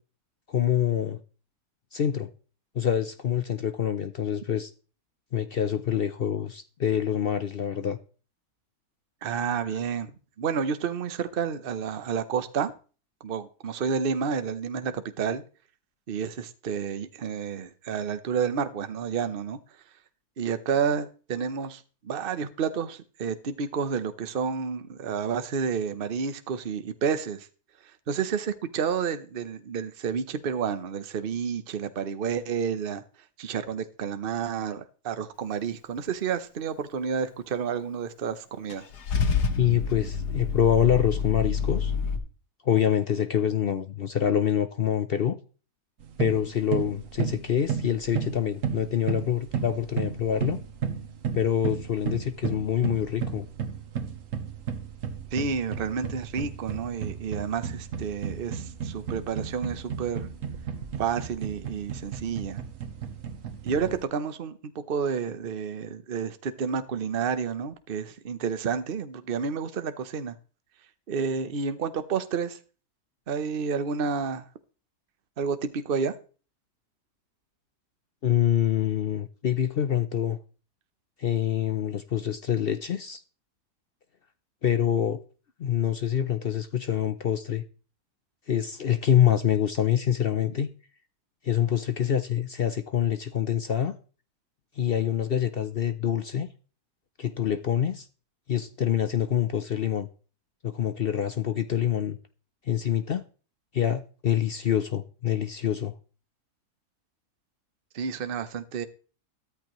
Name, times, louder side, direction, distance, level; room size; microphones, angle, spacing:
voice 1, 0.5-1.2 1.9-2.3 2.7-4.7 5.3-8.0 39.6-41.9 42.6-45.4 46.2-50.6 51.3-53.4 78.2-80.4 81.2-83.2 84.6-85.2 85.6-87.6 88.5-90.7 91.4-94.0 94.8-96.5 97.2-98.1 98.5-100.1 100.6-102.2 102.7-103.2 103.7-105.9, left 9 dB, 60° left, 0.6 m, -26 dB
voice 2, 9.2-10.1 10.4-12.7 13.2-15.4 16.1-19.6 20.4-27.5 28.1-33.0 33.4-38.8 55.3-60.3 61.0-62.6 63.6-70.4 71.1-72.6 73.3-74.4 75.4-76.1 107.9-108.9, right 6 dB, 40° right, 0.9 m, -30 dB
Car / Engine starting / Idling, 38.7-42.2, left 6 dB, 80° left, 1.9 m, -28 dB
sound 1, 46.0-64.0, right 7 dB, 55° right, 1.4 m, -34 dB
13.5 x 13.0 x 3.1 m
omnidirectional pair, 1.7 m